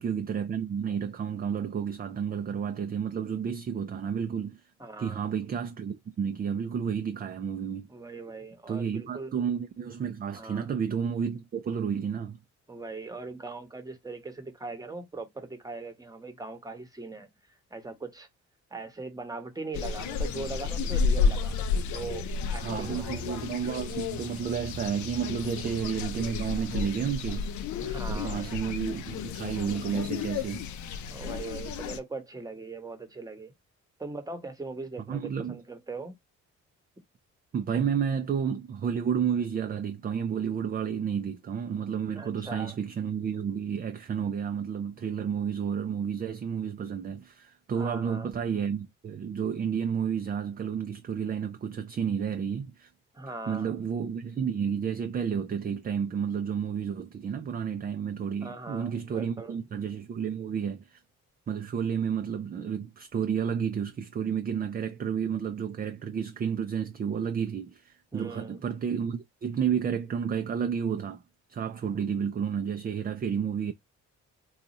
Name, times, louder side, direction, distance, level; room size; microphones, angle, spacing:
voice 1, 0.0-4.6 5.0-7.9 8.7-12.4 22.6-27.5 28.1-30.7 35.1-35.6 37.5-52.9 53.5-61.0 61.5-71.2 71.5-73.7, right 7 dB, 30° right, 0.4 m, -31 dB
voice 2, 4.8-5.3 7.9-9.3 10.3-10.7 12.7-17.3 17.7-18.3 18.7-21.6 21.9-23.3 27.8-28.5 31.1-33.5 34.0-36.1 42.1-42.8 47.7-48.3 53.1-53.8 58.4-59.6 68.1-68.6, right 3 dB, 10° right, 1.0 m, -40 dB
sound 1, 19.7-32.0, left 5 dB, 70° left, 0.6 m, -32 dB
2.7 x 2.4 x 4.0 m
cardioid pair, 90°, 30 cm